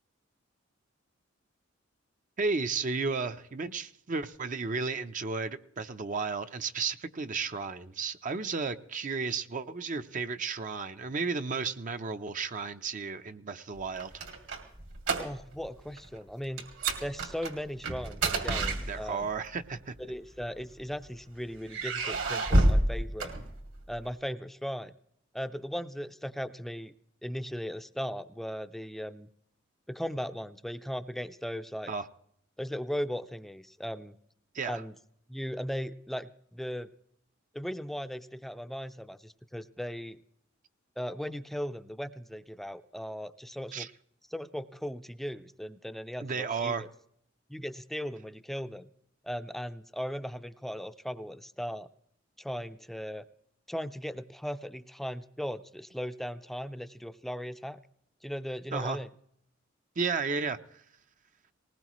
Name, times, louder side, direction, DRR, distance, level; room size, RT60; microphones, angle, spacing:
voice 1, 2.4-14.1 18.9-19.9 31.9-32.1 34.5-34.8 43.7-43.9 46.2-46.9 58.7-59.0 60.0-60.8, right 4 dB, 40° right, 8 dB, 0.6 m, -33 dB
sound 1, 13.8-15.7 15.9-16.2 16.6-19.4 20.2-21.1 21.7-24.0, right 2 dB, 70° right, 2.3 m, -29 dB
voice 2, 15.2-16.6 17.0-19.3 20.0-23.3 23.9-24.9 25.3-26.9 27.2-29.3 29.9-31.9 32.6-34.2 34.6-34.9 35.3-36.9 37.5-40.2 41.0-43.9 44.3-46.7 47.5-48.9 49.2-51.9 52.4-53.2 53.7-57.8 58.2-59.1, equal, ahead, 11 dB, 0.5 m, -37 dB
19.5 x 19.5 x 3.0 m, 0.71 s
head